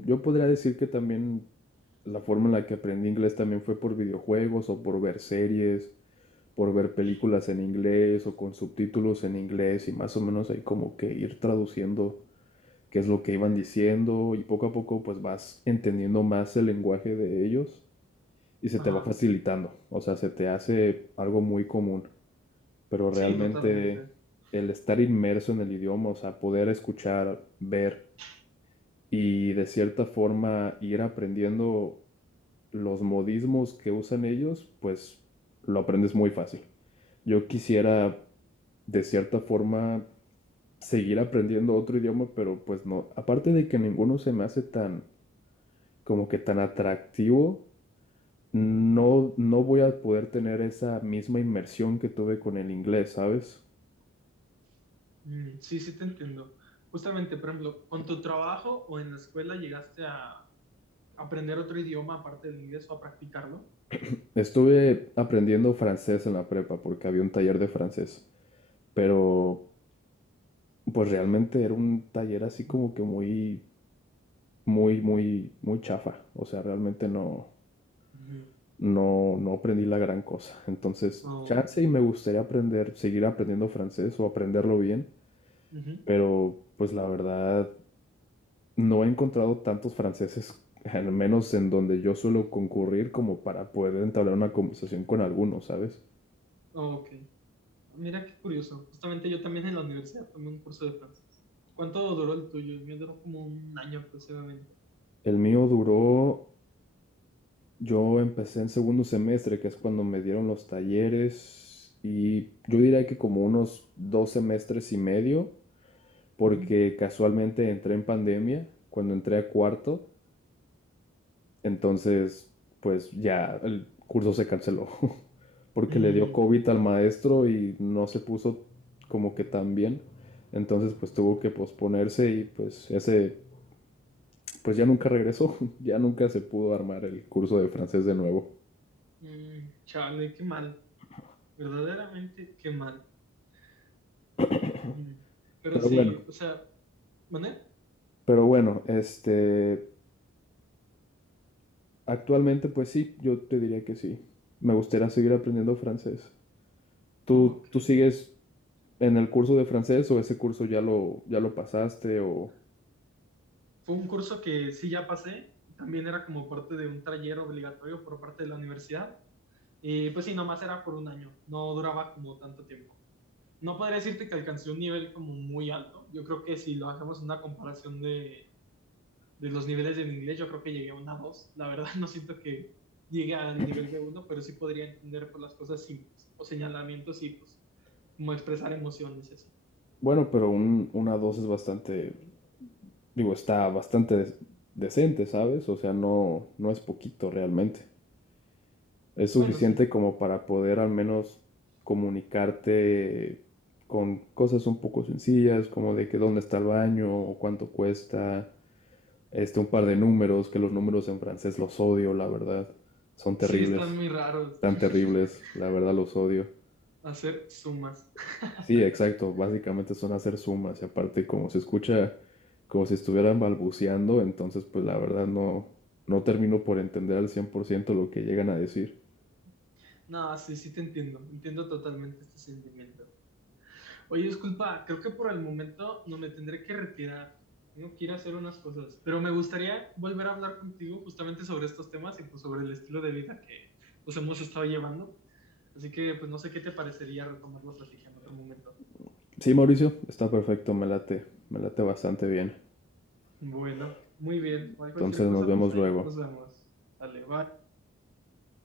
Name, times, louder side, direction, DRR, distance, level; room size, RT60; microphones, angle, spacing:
voice 1, 0.0-1.4 2.1-5.9 6.6-12.1 12.9-17.8 18.6-22.1 22.9-24.0 24.5-28.0 29.1-31.9 32.7-35.1 35.7-36.6 37.3-38.1 38.9-40.0 40.8-45.0 46.1-47.6 48.5-53.6 63.9-68.2 69.0-69.6 70.9-73.6 74.7-77.5 78.8-85.0 86.1-86.5 86.8-87.7 88.8-90.5 90.8-96.0 105.2-106.4 107.8-115.5 116.4-118.7 118.9-120.0 121.6-122.4 122.8-123.8 124.1-125.2 125.8-128.5 129.1-130.0 130.5-133.3 134.6-138.5 141.1-141.2 144.4-145.0 145.7-146.1 148.3-149.8 152.1-154.2 154.6-156.3 157.3-158.2 159.0-162.5 183.7-183.8 190.0-192.3 193.2-194.3 194.8-197.8 199.2-201.3 201.9-203.3 203.9-208.4 209.3-212.7 213.2-213.8 214.6-216.5 218.7-222.1 222.7-225.6 226.1-228.9 249.4-249.9 250.2-251.2 251.5-252.6 253.8-253.9 255.0-256.1, left 2 dB, 25° left, 10 dB, 0.6 m, -26 dB
voice 2, 23.1-24.1 28.2-28.4 55.2-56.5 56.9-60.4 61.2-63.6 72.7-72.8 78.1-78.5 81.2-81.8 85.7-86.0 96.7-97.3 97.9-101.1 101.8-104.6 116.4-116.7 125.9-126.4 139.2-140.7 141.6-143.0 144.9-145.2 145.6-146.6 147.3-147.6 157.3-157.8 163.9-165.4 165.8-169.1 169.8-172.8 173.6-178.4 179.4-182.7 183.1-186.0 186.4-187.3 188.2-189.3 199.4-199.8 213.4-215.0 215.4-215.6 217.0-218.7 229.8-233.1 233.7-237.3 237.8-245.1 245.8-248.6 253.4-253.9 254.2-256.5 257.0-257.4, right 2 dB, 85° right, 8 dB, 1.7 m, -35 dB
11.5 x 8.4 x 5.4 m, 0.43 s
head